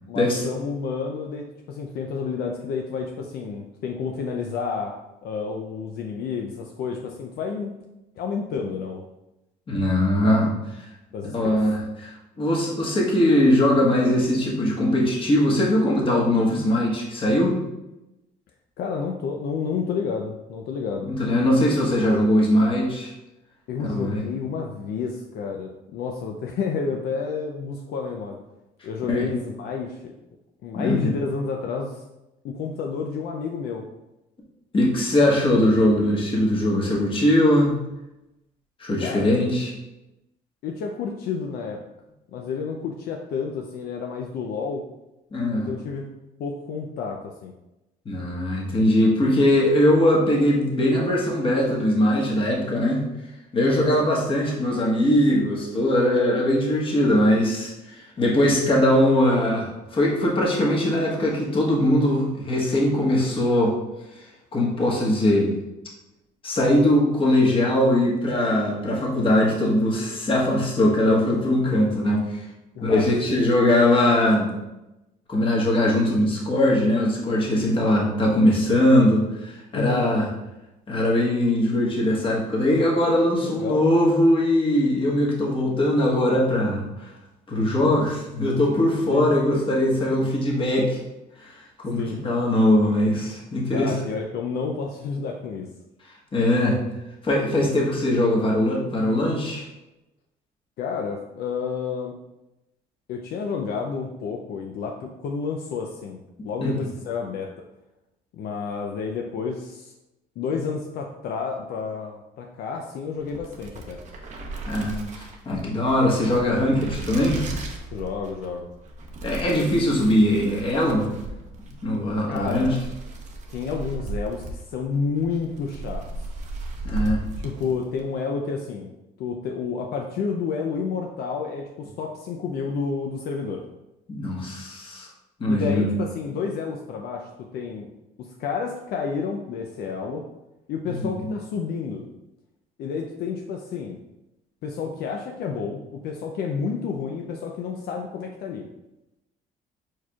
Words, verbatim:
uma Deve visão ser. humana, daí, tipo assim, tu tem outras habilidades que daí tu vai, tipo assim, tu tem como finalizar ah, os inimigos, essas coisas, tipo assim, tu vai aumentando, não, Não. das skills. Ó, você, você que joga mais esse tipo de competitivo, você viu como tá o novo Smite que saiu? Cara, não tô, não, não tô ligado, não tô ligado. Então, eu não sei se você já jogou o Smite. Eu Então, é. joguei uma vez, cara. Nossa, eu até, eu até busco a memória. Eu joguei É. Smite mais de Uhum. dez anos atrás no computador de um amigo meu. E o que você achou do jogo, do estilo do jogo? Você curtiu? Achou Cara, diferente? eu tinha curtido na época, mas ele não curtia tanto, assim, ele era mais do LoL, então eu Ah, tive pouco contato, assim. não, entendi. Porque eu ah, peguei bem na versão beta do Smite na época, né? Daí eu jogava bastante com meus amigos, tudo, era, era bem divertido, mas depois cada um. ah, foi, foi praticamente na época que todo mundo recém começou, como posso dizer, sair do colegial e ir para para faculdade, todo mundo se afastou, cada um foi para um canto, né? A Ah, gente sim. jogava, combinava de jogar junto no Discord, né? O Discord recém tava, tava começando, era, era bem divertido essa época. Daí agora lançou um Legal. novo e eu meio que tô voltando agora para os jogos. Eu tô por fora e gostaria de saber um feedback, como que Sim. tá o novo, mas Cara, interessante. pior que eu não posso te ajudar com isso. É, faz, faz tempo que você joga Valorant? Valorant? Cara, ah, eu tinha jogado um pouco e lá p- quando lançou, assim, logo depois que Uhum. saiu a beta. Mas aí depois, dois anos pra, trás, pra, pra cá, assim, eu joguei bastante até. Ah, que da hora, você joga Ranked também? Jogo, jogo. É, é difícil subir elo no Valorant? Cara, tem alguns elos que são muito chatos. Ah, Tipo, tem um elo que assim, tu, te- o, a partir do elo imortal é tipo os top cinco mil do, do servidor. nossa, E daí, tipo imagino. assim, dois elos pra baixo, tu tem os caras que caíram desse elo e o pessoal que tá Uhum. subindo. E daí tu tem, tipo assim, o pessoal que acha que é bom, o pessoal que é muito ruim e o pessoal que não sabe como é que tá ali.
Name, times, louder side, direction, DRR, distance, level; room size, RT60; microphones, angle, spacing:
voice 1, 0.1-7.7 8.2-9.0 11.1-11.6 18.8-21.1 23.7-28.4 28.8-30.1 30.6-32.1 32.4-33.8 39.0-39.5 40.6-41.8 42.3-44.8 45.5-46.1 46.4-47.5 53.6-54.0 72.7-73.3 79.7-80.1 83.4-83.8 89.1-89.4 92.0-92.2 93.7-95.7 100.8-102.2 103.1-107.5 108.3-109.9 110.4-114.0 117.9-118.7 122.3-122.8 123.5-126.0 127.4-128.9 129.2-133.6 135.5-137.9 138.2-140.2 140.7-142.1 142.8-144.0 144.6-148.7, left 5 dB, 70° left, 2 dB, 0.5 m, -30 dB
voice 2, 9.7-10.5 11.2-17.6 21.0-23.1 23.8-24.2 29.1-29.3 30.7-31.1 34.7-37.8 38.8-39.7 45.3-45.7 48.0-53.0 53.5-63.8 64.5-65.5 66.4-72.4 72.8-74.5 75.3-80.3 80.9-86.9 87.5-91.0 91.4-91.5 91.8-93.9 96.3-96.8 97.2-99.7 106.6-106.7 114.7-117.4 119.2-121.1 121.6-122.7 126.8-127.2 134.1-135.1 135.4-135.9 140.9-141.3, left 1 dB, 30° left, -2 dB, 1.3 m, -21 dB
sound 1, 113.2-128.1, right 2 dB, 45° right, 0.8 m, -36 dB
4.6 x 4.5 x 2.3 m, 0.94 s
cardioid pair, 110°, 17 cm